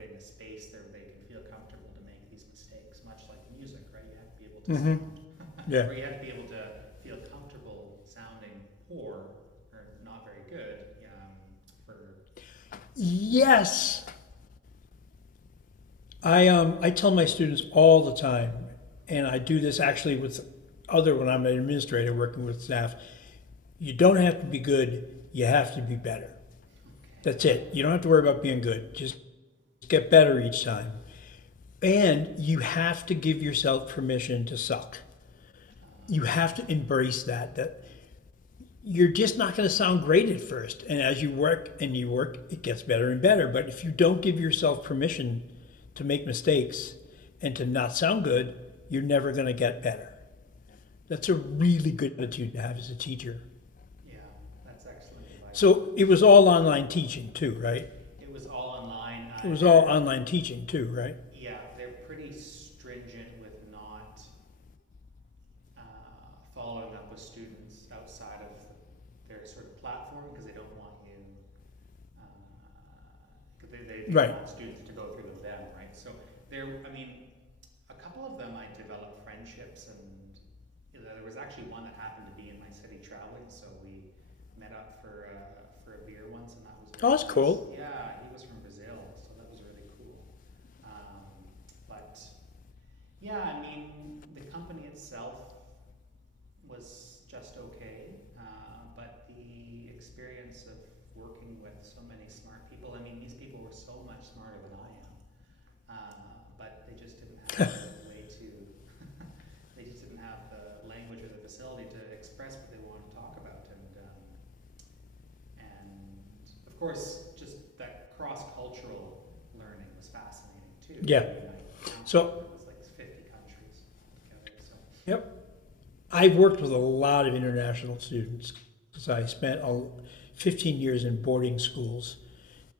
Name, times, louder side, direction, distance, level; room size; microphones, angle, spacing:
voice 1, 0.0-9.4 9.7-11.6 11.9-12.2 16.2-16.4 19.0-19.3 19.7-20.1 20.8-20.9 26.7-28.2 35.7-36.3 36.6-36.8 50.5-50.6 54.0-55.7 56.0-56.2 57.7-59.9 60.5-60.6 61.3-64.3 65.7-68.8 69.2-71.4 72.2-77.2 77.9-80.5 80.9-84.1 84.6-90.2 90.8-91.6 91.9-92.4 92.8-95.7 96.6-114.4 114.8-114.9 115.6-119.2 119.5-125.1, right 2 dB, 70° right, 1.9 m, -46 dB
voice 2, 4.7-5.1 5.7-5.9 12.7-14.1 16.2-18.7 19.1-20.4 20.9-23.1 23.8-25.0 25.3-26.3 27.2-29.1 29.9-31.0 31.8-35.0 36.1-37.7 38.8-45.4 46.0-46.9 47.4-48.5 48.9-50.1 51.1-53.4 55.5-57.9 59.4-61.2 74.1-74.3 87.0-87.6 107.5-107.8 121.0-121.3 121.8-122.3 125.1-125.3 126.1-128.5 128.9-129.9 130.4-132.1, left 5 dB, 45° left, 0.4 m, -24 dB
13.5 x 9.0 x 5.8 m
head